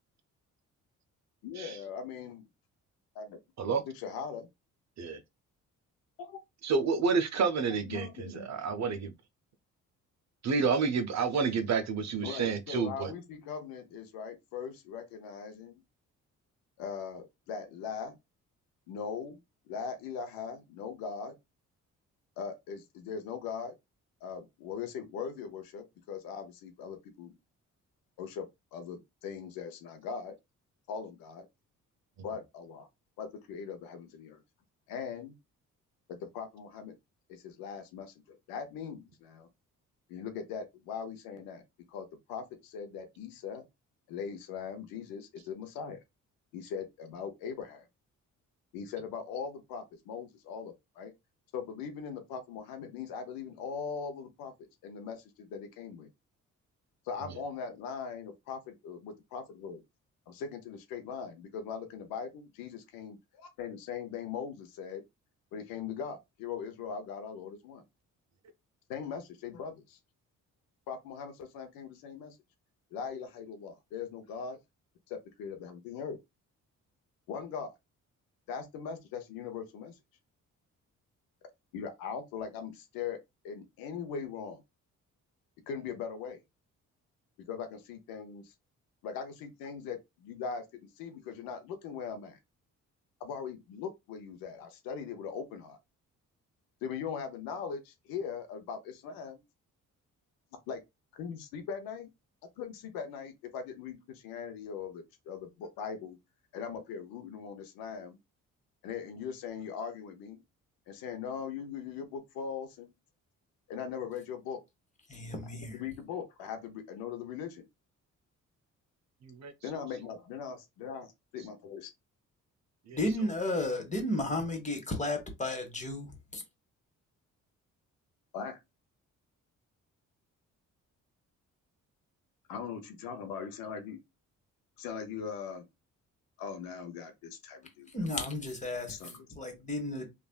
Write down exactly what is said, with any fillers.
Yeah, I mean, I Hello? think Shahada. Yeah. So what what is covenant again? Because I, I want to get Bleedo, I'm gonna get I want to get back to what you were right. saying so too. How but we see covenant is right first recognizing uh, that la, no, la ilaha, no God, uh, is there's no God. Uh, well, we'll say worthy of worship because obviously other people worship other things that's not God, call them God, mm-hmm. but Allah, but the creator of the heavens and the earth. And that the Prophet Muhammad is his last messenger. That means now, when you look at that, why are we saying that? Because the Prophet said that Isa, alayhi salam, Jesus, is the Messiah. He said about Abraham. He said about all the prophets, Moses, all of them, right? So believing in the Prophet Muhammad means I believe in all of the prophets and the messages that they came with. So I'm on that line of prophet uh, with the prophethood. I'm sticking to the straight line because when I look in the Bible, Jesus came saying the same thing Moses said when he came to God. Hear, O Israel, our God, our Lord is one. Same message, they brothers. Prophet Muhammad came with the same message. La ilaha illallah. There's no God except the creator of the heavens and earth. One God. That's the message. That's the universal message. Either I don't feel like I'm staring in any way wrong. It couldn't be a better way. Because I can see things, like I can see things that you guys didn't see because you're not looking where I'm at. I've already looked where you was at. I studied it with an open heart. So when you don't have the knowledge here about Islam, like, couldn't you sleep at night? I couldn't sleep at night if I didn't read Christianity or the, or the Bible, and I'm up here rooting on Islam, and, and you're saying you're arguing with me and saying, no, you, you, your book false, and, and I never read your book. Damn, I have to read the book. I have to re- know the religion. You read then I'll make my then I'll then I'll state my voice. Yeah, didn't so, uh didn't Muhammad get clapped by a Jew? What? I don't know what you're talking about. You sound like you sound like you uh oh now we got this type of dude. No, I'm just asking. Like didn't the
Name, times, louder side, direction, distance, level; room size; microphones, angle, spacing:
voice 1, 1.4-2.5 3.1-3.4 3.9-4.5 6.2-6.4 7.7-8.6 12.2-15.8 16.8-18.2 18.9-19.4 19.7-21.3 22.4-23.7 24.2-27.3 28.2-28.5 28.7-30.3 30.9-31.5 32.2-32.9 33.2-34.4 34.9-35.3 36.1-36.9 37.3-39.5 40.1-41.6 41.9-43.6 44.1-46.0 46.5-47.9 48.7-51.1 51.5-54.5 54.8-56.1 57.1-59.8 60.3-65.0 65.5-67.8 68.9-70.0 70.9-72.4 72.9-74.6 75.1-76.2 77.3-77.7 78.5-80.0 81.7-83.2 83.4-84.6 85.7-86.4 87.4-88.5 89.0-92.4 93.2-95.8 96.8-99.4 100.7-100.8 101.1-102.1 102.6-106.2 106.5-108.2 108.8-110.4 110.9-112.9 113.7-114.6 115.7-117.6 119.6-121.1 121.3-121.9 128.3-128.6 132.5-134.0 134.8-135.6 136.4-137.9 138.9-139.1 139.4-139.5, left 6 dB, 90° left, 0.7 m, -40 dB
voice 2, 6.6-9.1 10.4-13.1 119.2-119.5 122.9-123.0, right 5 dB, 50° right, 0.6 m, -29 dB
voice 3, 115.1-115.8 122.9-126.4 137.9-140.1, left 1 dB, 20° left, 1.4 m, -33 dB
3.2 x 2.5 x 2.2 m
supercardioid pair, 60°, 35 cm